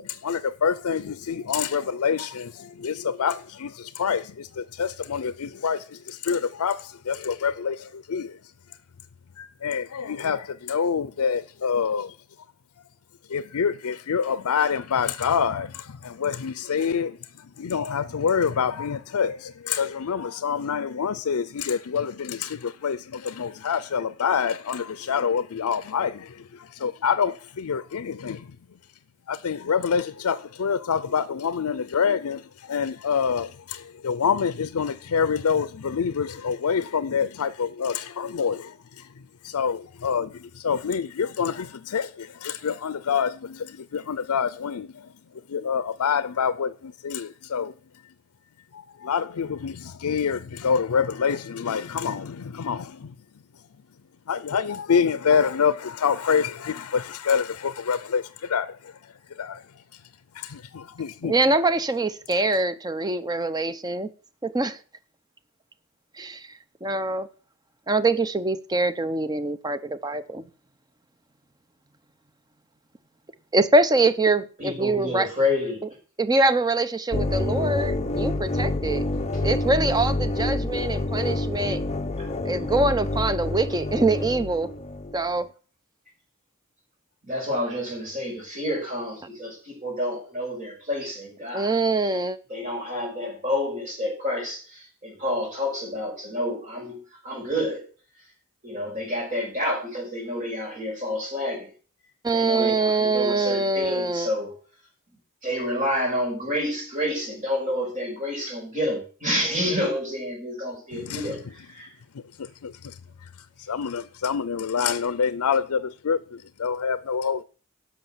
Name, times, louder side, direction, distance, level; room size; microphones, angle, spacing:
voice 1, 0.0-8.4 9.4-12.1 13.3-17.2 17.6-26.3 26.6-28.4 29.3-39.0 39.4-45.0 45.5-47.7 48.7-53.1 54.3-58.8 59.4-59.6 60.4-61.3 111.0-111.4 112.4-112.9 113.7-117.4, left 6 dB, 75° left, 0.5 m, -26 dB
voice 2, 61.2-64.1 64.4-64.8 66.2-66.5 66.8-67.3 67.9-70.4 73.5-75.3 76.2-79.0 79.4-81.8 82.4-84.7 85.1-85.5 91.5-92.4 102.2-104.3, right 2 dB, 20° right, 0.6 m, -24 dB
voice 3, 74.6-75.8 81.5-81.8 82.2-82.3 87.3-91.7 92.5-97.9 98.6-101.7 102.3-104.5 105.4-111.9, left 1 dB, 35° right, 5.2 m, -29 dB
sound 1, 77.1-85.2, left 2 dB, 30° left, 0.7 m, -27 dB
11.0 x 6.3 x 7.2 m
head